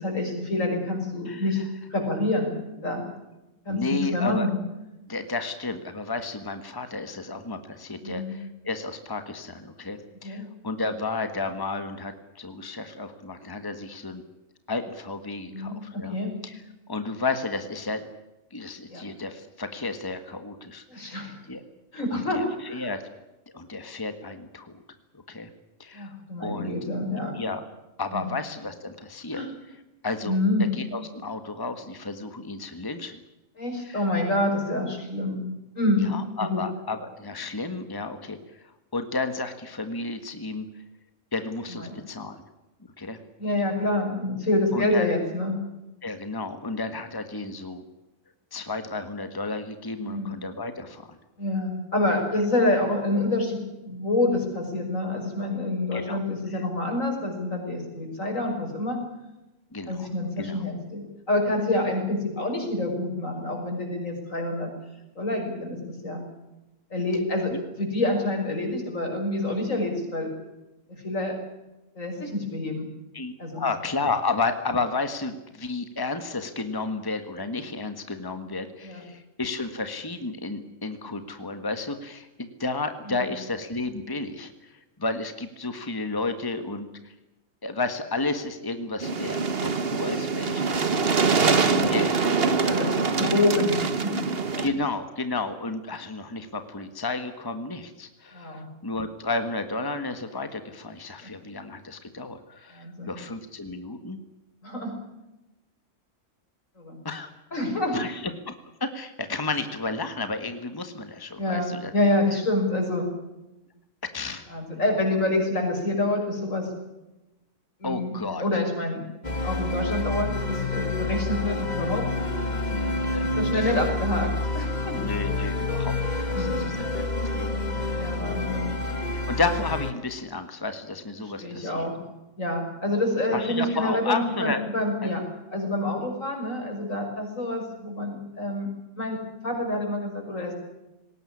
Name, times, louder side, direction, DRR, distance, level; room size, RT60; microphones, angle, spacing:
voice 1, 0.0-1.6 1.9-2.5 2.8-3.0 3.7-4.6 8.0-8.4 10.2-10.5 15.5-16.3 18.9-19.0 20.9-21.4 21.9-22.9 25.9-27.3 28.1-28.3 29.3-29.5 30.2-30.7 33.6-35.5 35.7-36.1 36.4-36.6 41.7-42.0 43.4-45.6 50.0-50.4 51.4-59.0 59.9-61.0 61.3-64.7 65.2-66.2 66.9-70.3 70.9-71.4 72.0-72.9 73.4-73.6 78.8-79.1 83.0-83.3 91.0-91.9 92.6-93.8 94.0-94.1 98.3-98.7 101.2-101.3 102.7-103.1 104.6-104.9 106.8-107.0 107.5-108.0 111.4-113.1 114.5-116.7 117.8-119.0 119.4-122.0 123.2-125.0 126.3-126.8 127.9-128.8 131.2-132.0 132.4-135.2 135.5-138.7 139.0-140.5, left 2 dB, 75° left, 3 dB, 6.2 m, -27 dB
voice 2, 3.7-4.5 5.1-14.2 14.7-16.1 16.4-16.6 16.9-18.1 18.5-21.6 22.1-23.0 23.5-24.8 25.3-25.5 25.8-26.1 26.4-26.7 27.3-27.6 28.0-29.4 30.0-30.4 30.7-33.2 33.8-34.0 36.1-38.4 38.9-40.7 41.3-42.4 43.0-43.2 44.7-45.1 46.0-47.8 48.5-51.2 55.9-56.2 56.5-56.6 59.7-60.1 60.4-60.6 73.1-84.5 85.0-87.1 87.6-91.0 91.6-92.6 94.6-104.2 107.0-107.3 107.9-108.5 108.8-111.9 114.0-114.5 117.8-118.4 123.0-123.7 125.0-127.0 127.3-128.1 128.4-128.8 129.1-131.9 133.3-134.6 135.0-135.1, left 3 dB, 15° left, 9 dB, 1.6 m, -32 dB
sound 1, 89.0-94.7, right 4 dB, 50° right, 1.6 m, -24 dB
sound 2, 119.2-129.9, left 2 dB, 30° left, 2.1 m, -28 dB
20.0 x 17.5 x 9.9 m, 0.98 s
omnidirectional pair, 1.4 m